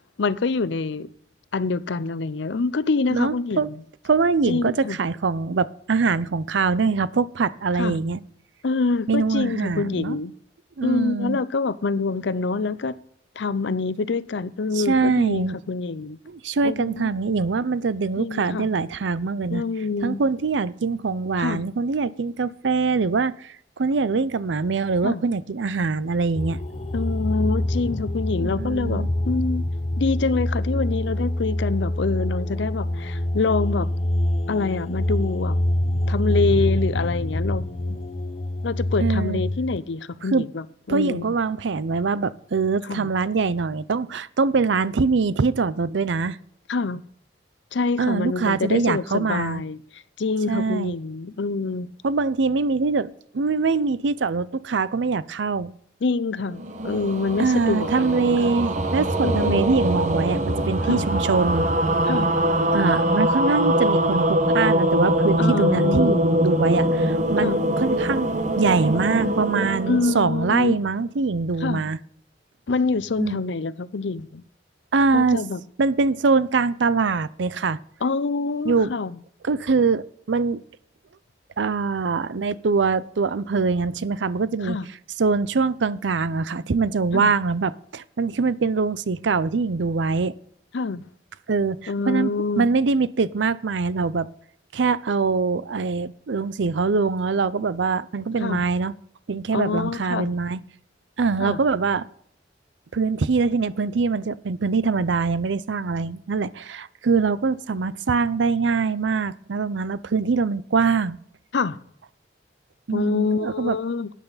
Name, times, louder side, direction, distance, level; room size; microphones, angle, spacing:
voice 1, 0.2-1.1 1.5-3.8 4.5-5.0 7.8-8.0 8.6-10.3 10.8-13.0 13.4-16.2 16.6-17.1 18.2-18.7 19.5-20.2 21.4-21.6 25.0-25.2 26.9-29.6 30.0-33.9 34.5-35.6 36.1-38.0 38.6-41.3 42.8-43.1 46.7-47.0 47.7-49.8 50.2-51.9 56.0-58.4 59.2-59.7 60.9-61.0 62.1-62.3 65.4-66.2 67.4-67.6 69.9-70.8 71.6-71.8 72.7-74.4 75.1-75.6 78.0-79.2 84.6-84.9 87.1-87.3 90.7-91.0 91.9-92.7 98.4-98.6 99.5-100.4 101.4-101.6 111.5-111.8 112.9-114.1, left 4 dB, 70° left, 0.5 m, -26 dB
voice 2, 3.1-3.7 4.0-8.2 9.1-10.2 10.8-11.4 14.7-15.6 16.3-19.6 20.0-26.6 28.4-29.1 39.0-39.4 40.3-40.4 40.9-46.4 48.0-49.6 50.5-50.9 52.0-53.1 53.3-55.7 57.4-61.7 62.7-68.3 68.6-72.0 73.2-73.5 74.9-75.4 75.8-77.8 78.6-78.9 79.4-80.6 81.6-84.8 85.2-90.3 91.5-92.3 92.6-94.3 94.7-98.9 99.3-100.6 101.2-102.1 102.9-111.2 112.9-113.8, right 4 dB, 75° right, 0.5 m, -23 dB
sound 1, 26.3-39.8, left 1 dB, 35° left, 0.8 m, -25 dB
sound 2, 56.5-70.9, right 1 dB, 40° right, 1.0 m, -23 dB
12.5 x 9.1 x 4.0 m
head